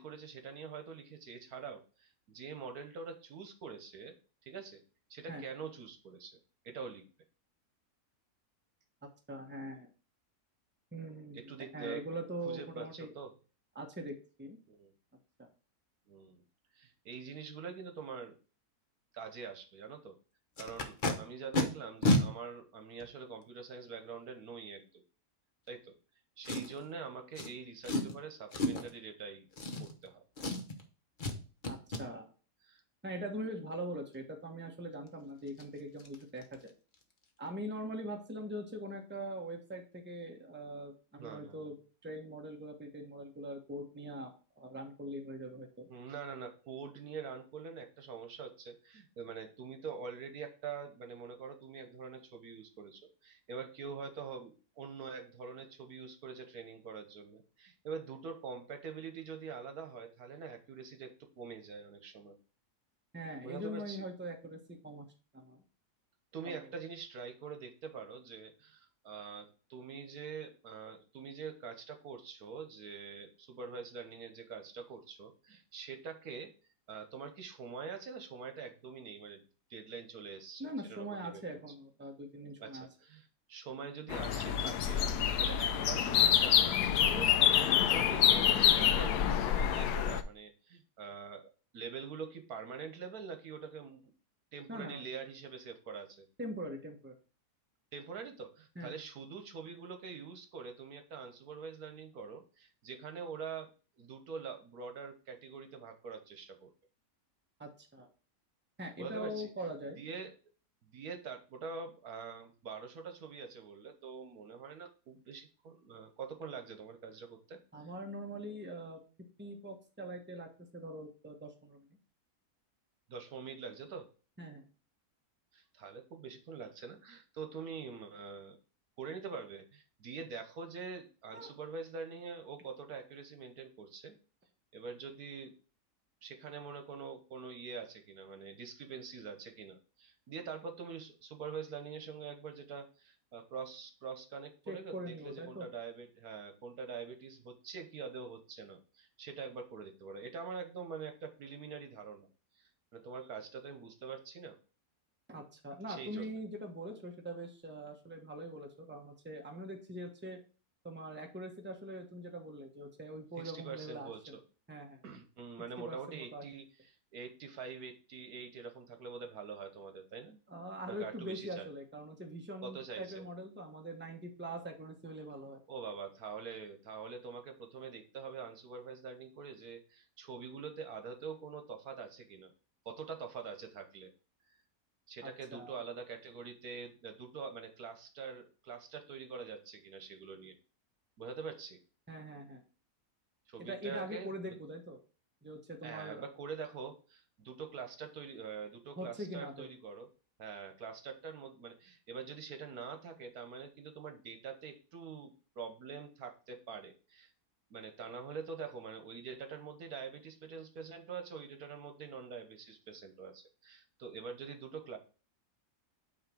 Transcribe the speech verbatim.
করেছে সেটা নিয়ে হয়তো লিখেছে, এছাড়াও যে মডেলটা ওরা চুজ করেছে, ঠিক আছে, সেটা কেন চুজ করেছে এটাও লিখবে। আচ্ছা, হ্যাঁ, একটু দেখতে এগুলো তো খুঁজে পাচ্ছ তো? আছে, দেখছি। আচ্ছা, এই জিনিসগুলো কিন্তু তোমার কাজে আসবে, জানো তো। কারণ আমি যা দেখলাম, আমার আমি আসলে কম্পিউটার সায়েন্স ব্যাকগ্রাউন্ডের নই একদম, তাই তো সেই জন্য আমাকে এই রিসার্চ পেপারে সাপ্লিমেন্টারি ডেটাই করতে হয়। আচ্ছা, না এটা তুমি বেশ ভালো বলেছো, এটা তো আমি আসলে জানতাম না যে এখান থেকে কেমন কিছু দেখা যায়। আমি নর্মালি ভাবছিলাম যে হচ্ছে কোনো একটা ওয়েবসাইট থেকে আমি হয়তো ট্রেন মডেলগুলো প্রি ট্রেন মডেলগুলোর কোড নিয়ে রান করলেই হয়ে যাবে হয়তো। না না না, কোড নিয়ে রান করলে না একটা সমস্যা হচ্ছে, মানে তুমি তো অলরেডি একটা, মানে মনে করো তুমি এক ধরনের ছবি ইউজ করেছো, এবার কেউ হয়তো অন্য এক ধরনের ছবি ইউজ করেছে ট্রেনিং করার জন্য। এবার দুটোর কম্প্যাটেবিলিটি যদি আলাদা হয় তাহলে না অ্যাকিউরেসিটা একটু কমে যায় অনেক সময়। হ্যাঁ, এই জন্যই হয়তো অ্যাকুরেসি কম আসছে আমার। তুমি একটা জিনিস ট্রাই করে দেখতে পারো যে তুমি যে তুমি যে কাজটা করছো, যে সুপারভাইজ লার্নিং এর যে কাজটা করছো, সেটাকে তোমার কি সময় আছে, না সময়টা একদমই নেই, মানে ডেডলাইন চলে এসেছে? না না, সময় আছে, এখন দুই তিন দিন সময় আছে। সময় যদি আছে মানে লেভেলগুলো কি পার্মানেন্ট লেভেল নাকি ওটাকে টেম্পোরারি লেয়ার হিসেবে সেভ করা আছে? টেম্পোরারি টেম্পোরারি টেম্পোরারি তো তাহলে শুধু ছবিগুলোকে ইউজ করে তুমি একটা আনসুপারভাইজ লার্নিং করো, যেখানে ওরা দুটো ব্রডার ক্যাটাগরিতে ভাগ করার চেষ্টা করবে। আচ্ছা, হ্যাঁ, এটাও করা যায়। দিয়ে দিয়ে তার ওটা বারোশোটা ছবি আছে বললে, তো মনে হয় না খুব বেশিক্ষণ। কতক্ষণ লাগছে তোমার কাজটা করতে? আমার নরমালি ফিফটি বক্স চালাইতে লাগতেছে ধরো দশ পনেরো মিনিট। দশ পনেরো মিনিট লাগছে তো? হ্যাঁ, তাহলে খুব বেশিক্ষণ লাগছে না। তো তুমি করে নিতে পারবে। দিয়ে দেখো যে আনসুপারভাইজ লার্নিং এ ও কতটা অ্যাকুরেসি মেনটেন করছে। এবার যদি সেখানে মনে কোনো কোনো ইয়ে আছে কিনা, মানে ডিসক্রিপেন্সিজ আছে কিনা, দিয়ে তারপর তুমি সুপারভাইজ লার্নিং এর সঙ্গে একবার যেটা ক্রস ক্রস কানেক্ট করে দেখলে যে কোনটা ডায়াবেট হ্যাঁ কোনটা ডায়াবেটিস হচ্ছে কি আদৌ হচ্ছে না, সেটা একবার করে দেখতে পারো। এটা আমার একদম মানে একটা প্রিলিমিনারি ধারণা, মানে তোমার কাজটা তো আমি বুঝতে পারছি না। আচ্ছা, না তুমি যেটা বলেছো সেটা বেশ আসলে ভালোই বলেছো, কারণ হচ্ছে আমিও দেখছি যে হচ্ছে তোমার অ্যাকুরেসিটা আসলে তুমি যেটা বললে যে হচ্ছে ওই সিক্সটি পার্সেন্ট বলছো। হ্যাঁ হ্যাঁ, মানে মোটামুটি এইটি এইটি ফাইভ এইটি এইট এরকম থাকলে বোধহয় ভালো হয় তোমাদের, তাই না? আরো একটু বেশি আসলে, কারণ হচ্ছে ভীষণ টাইপের মডেল তো, আমাদের নাইনটি প্লাস অ্যাকুরেসি হলে ভালো হয়। ও বাবা, তাহলে তাহলে তোমাকে প্রথমে দেখতে হবে আনসুপারভাইজ লার্নিং করে যে ছবিগুলোতে আদতেও কোনো তফাৎ আছে কিনা, কতটা তফাৎ আছে, থাকলে সেটাকে দুটো আলাদা ক্যাটাগরিতে দুটো মানে ক্লাস্টার ক্লাস্টার তৈরি করা যাচ্ছে কিনা সেগুলো নিয়ে। বোঝাতে পারছি? হ্যাঁ হ্যাঁ হ্যাঁ, এটা এটা আগে করে দেখবো, তাই তো? যে হচ্ছে তোমার একবার করে দেখো, দুটো ক্লাস্টার তৈরি দুটো ক্লাস্টার তৈরি করো। হ্যাঁ, ক্লাস্টারটার মধ্যে মানে এবার যদি সেটা না থাকে তার মানে কিন্তু তোমার ডেটাতে একটু প্রবলেম থাকতে পারে। মানে তা না হলে তো দেখো, মানে ওই ডেটাটার মধ্যে ডায়াবেটিস পেশেন্টও আছে, ওই ডেটাটার মধ্যে নন ডায়াবেটিস পেশেন্টও আছে। তো এবার যদি দুটো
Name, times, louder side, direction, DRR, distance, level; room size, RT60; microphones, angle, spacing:
voice 1, 0.0-4.2 4.5-4.8 5.1-6.4 6.6-7.0 11.3-12.0 12.4-13.3 14.7-14.9 16.1-16.4 16.7-18.4 19.1-20.2 20.6-25.0 25.7-26.0 26.4-29.5 29.8-30.2 32.7-32.8 41.2-41.7 45.9-62.4 63.4-64.1 66.3-76.5 76.9-79.4 79.7-81.4 82.6-89.2 89.5-94.1 94.5-96.3 97.9-103.7 104.0-106.7 109.0-109.5 110.0-110.3 110.8-117.9 118.3-118.8 123.1-124.1 125.5-128.6 129.0-134.2 134.7-135.6 136.2-152.3 152.6-154.6 155.9-156.4 163.4-164.4 165.0-170.4 170.9-171.7 172.6-173.3 175.7-182.5 182.8-184.1 184.5-184.6 185.1-190.6 191.2-191.8 193.5-194.6 195.8-200.1 200.4-207.3 207.7-215.0, right 6 dB, 75° right, 7 dB, 1.5 m, -45 dB
voice 2, 9.3-9.9 10.9-13.1 13.7-14.6 15.4-15.5 31.7-32.3 33.0-36.7 37.4-41.7 42.0-45.9 63.1-65.1 65.3-65.6 66.4-66.6 80.6-82.9 94.7-95.0 96.4-97.1 98.7-99.0 107.6-108.1 108.8-110.0 117.7-119.0 119.4-121.8 124.4-124.7 131.3-131.5 144.7-145.7 155.3-160.4 160.8-164.4 164.7-165.0 165.8-166.4 170.5-175.6 185.2-185.7 192.1-192.6 193.6-195.0 195.4-196.2 199.0-199.7, right 1 dB, 10° right, 2 dB, 1.1 m, -43 dB
Packing tape duct tape, 20.6-21.1 21.5-21.6 22.0-22.2 23.0-23.1 26.4-26.9 27.4-27.5 27.8-28.1 28.5-28.9 29.5-30.1 30.4-30.8 31.2-31.4 31.6-32.0 35.1-35.2 35.5-35.6 36.0-36.2 36.4-36.7 36.9-37.0, left 1 dB, 35° left, 1.1 m, -31 dB
sound 1, 84.1-90.2, left 9 dB, 85° left, 1.2 m, -27 dB
8.7 x 3.1 x 6.1 m, 0.36 s
omnidirectional pair, 1.6 m